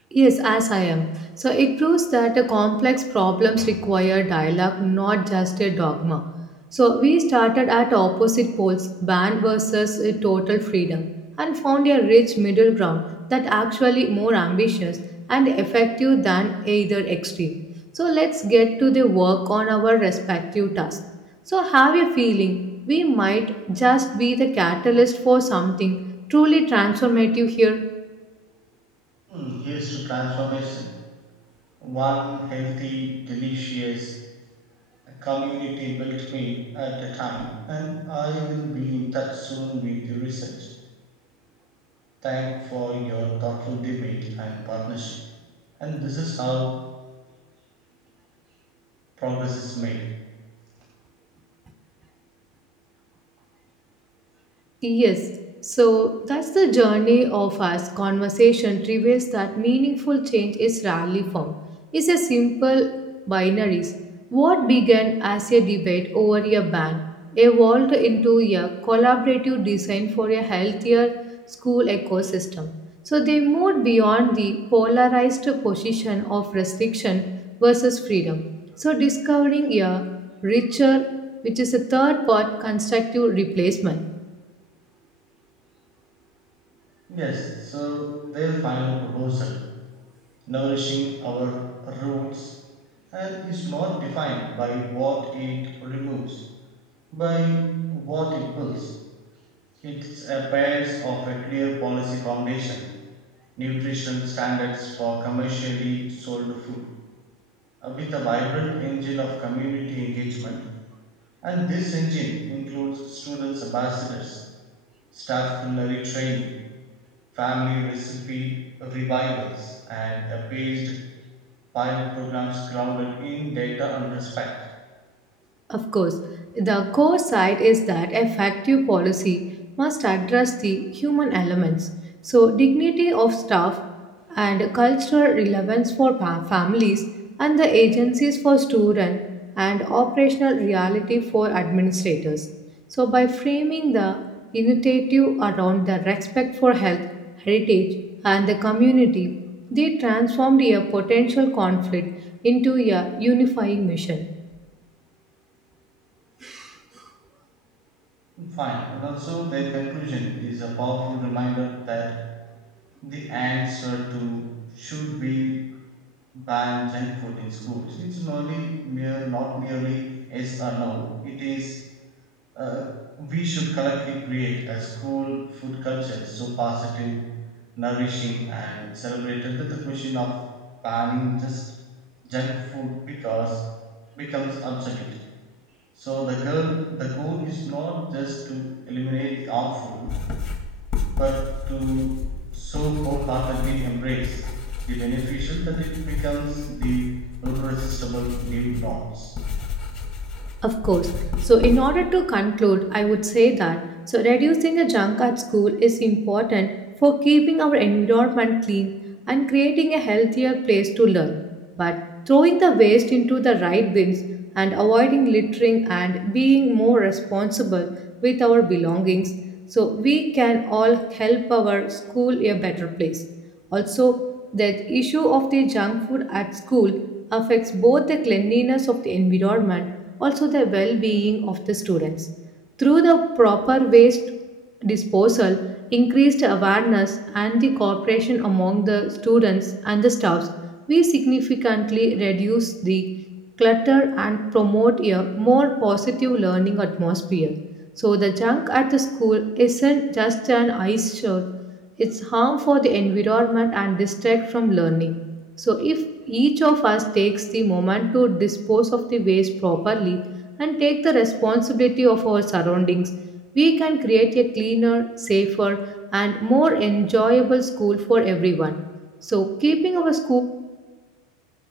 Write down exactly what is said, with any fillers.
Yes, as I am. So it proves that the complex problems require dialogue, not just a dogma. So we started at opposite poles, ban versus a total freedom, and found a rich middle ground that actually more ambitious and effective than either extreme. So let's get to the work on our respective tasks. So have a feeling we might just be the catalyst for something truly transformative here. Mm, here's to transformation. One healthy, delicious, community built meal at a time. And I will be in touch soon with the result. Thank for your thoughtful debate and partnership. And this is how progress is made. Yes, so that's the journey of us. Conversation reveals that meaningful change is rarely found. It's a simple binaries. What began as a debate over a ban evolved into a collaborative design for a healthier school ecosystem. So they moved beyond the polarized position of restriction versus freedom. So discovering a richer, which is a third part constructive replacement. Yes, so their final proposal, nourishing our roots, and is not defined by what it removes, by what it builds. It's a pairs of a clear policy foundation, nutritional standards for commercially sold food, uh, with a vibrant engine of community engagement. And this engine includes students ambassadors, staff culinary training, family recipe revivals, and a paced pilot programs grounded in data and respect. Of course, the core side is that effective policy must address the human elements. So, dignity of staff and cultural relevance for pa- families and the agencies for students and operational reality for administrators. So, by framing the initiative around the respect for health, heritage, and the community, they transformed a potential conflict into a unifying mission. Fine. And also, their conclusion is a powerful reminder that the answer to should we ban junk food in schools. It's not only mere, not merely yes or no. It is uh, we should collectively create a school food culture so positive, nourishing, and celebrated that the question of banning just junk food because becomes obsolete. So the goal, the goal is not just to eliminate the harmful, but to so wholeheartedly embrace the beneficial that it becomes the irresistible new norms. Of course. So, in order to conclude, I would say that so reducing the junk at school is important for keeping our environment clean and creating a healthier place to learn. But throwing the waste into the right bins and avoiding littering and being more responsible with our belongings so we can all help our school a better place. Also, the issue of the junk food at school affects both the cleanliness of the environment, also the well-being of the students. Through the proper waste disposal, increased awareness, and the cooperation among the students and the staffs, we significantly reduce the clutter and promote a more positive learning atmosphere. So the junk at the school isn't just an ice shirt, it's harm for the environment and distract from learning. So if each of us takes the moment to dispose of the waste properly and take the responsibility of our surroundings, we can create a cleaner, safer, and more enjoyable school for everyone. So keeping our school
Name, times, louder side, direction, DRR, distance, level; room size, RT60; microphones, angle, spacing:
voice 1, 0.1-1.1 1.4-6.2 6.7-11.1 11.4-13.0 13.3-15.0 15.3-17.5 17.9-21.0 21.5-26.0 26.3-27.8 54.8-55.2 55.6-61.5 61.9-62.9 63.3-63.9 64.3-67.0 67.3-71.1 71.6-72.7 73.1-77.3 77.6-78.4 78.8-80.1 80.4-81.1 81.4-84.0 125.7-126.2 126.5-129.4 129.8-131.9 132.2-133.8 134.3-137.0 137.4-139.2 139.6-142.5 143.0-144.2 144.5-147.0 147.4-147.9 148.2-149.3 149.7-152.1 152.4-154.3 156.4-156.7 200.6-201.1 201.4-203.8 204.1-206.7 207.0-208.9 209.3-211.4 211.8-212.0 212.3-214.2 214.5-217.9 218.2-219.3 219.7-223.2 223.7-224.2 224.5-226.9 227.3-229.9 230.2-232.3 232.8-234.2 234.8-235.6 235.9-240.5 240.9-243.1 243.6-247.5 248.0-251.5 252.0-255.1 255.6-256.0 256.3-260.2 260.6-263.1 263.5-265.8 266.1-268.8 269.2-270.4, right 2 dB, 15° right, 8 dB, 0.9 m, -19 dB
voice 2, 29.3-31.0 31.8-34.2 35.1-40.7 42.2-45.2 45.8-46.9 49.2-50.1 87.1-89.7 90.5-92.5 93.1-96.4 97.1-98.9 99.8-103.0 103.6-106.9 107.8-110.7 111.4-114.4 115.1-116.6 117.3-121.0 121.7-124.6 158.4-162.3 163.0-165.7 166.3-171.8 172.6-177.3 177.8-180.4 180.8-181.7 182.3-183.6 184.2-185.2 185.9-190.1 191.2-192.2 192.5-194.4 194.9-197.2 197.4-199.3, right 2 dB, 40° right, -1 dB, 2.5 m, -27 dB
sound 1, 190.1-202.1, left 4 dB, 25° left, 2.2 m, -28 dB
22.0 x 10.5 x 2.3 m, 1.4 s
supercardioid pair, 155°, 3 cm